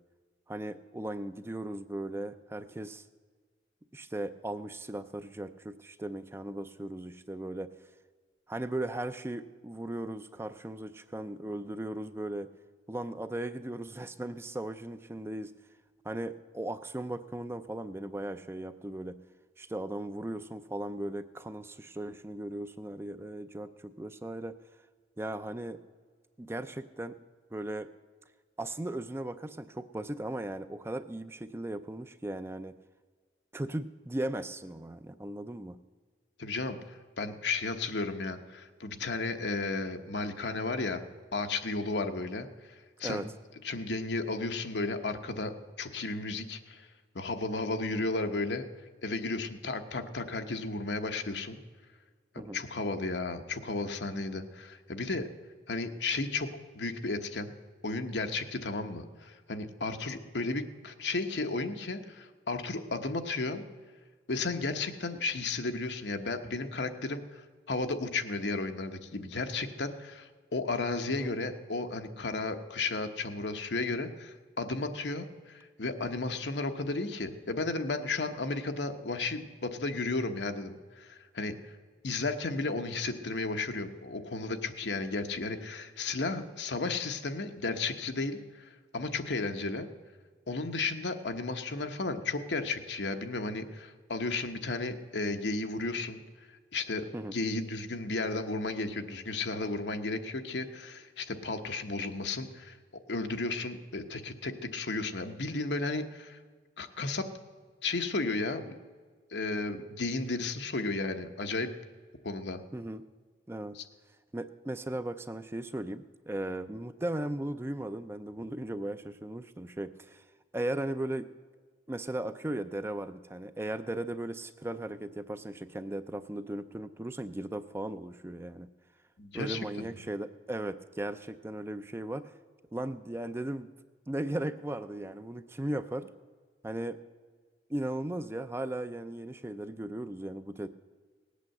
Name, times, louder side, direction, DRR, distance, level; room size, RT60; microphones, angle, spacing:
voice 1, 0.5-3.1 3.9-7.7 8.5-12.5 12.9-15.5 16.0-19.2 19.6-24.6 25.2-25.8 26.4-27.1 27.5-27.9 28.6-32.7 33.5-35.8 43.0-43.3 52.4-52.6 71.2-71.4 97.1-97.4 112.7-113.0 113.5-113.8 114.3-120.2 120.5-121.3 121.9-128.7 129.3-132.3 132.7-133.7 134.1-136.1 136.6-137.0 137.7-140.7, right 1 dB, 15° right, 11 dB, 0.4 m, -37 dB
voice 2, 36.4-41.0 41.3-43.3 43.6-46.9 47.1-48.7 49.0-51.6 52.5-55.3 55.7-56.5 56.7-57.5 57.8-63.7 64.3-81.5 82.0-89.9 90.5-96.2 96.7-102.8 103.1-106.4 106.8-107.3 107.8-108.8 109.3-111.7 112.2-112.6 113.7-113.8 129.2-129.9, left 3 dB, 85° left, 6 dB, 1.1 m, -34 dB
18.5 x 8.5 x 7.7 m, 1.5 s
head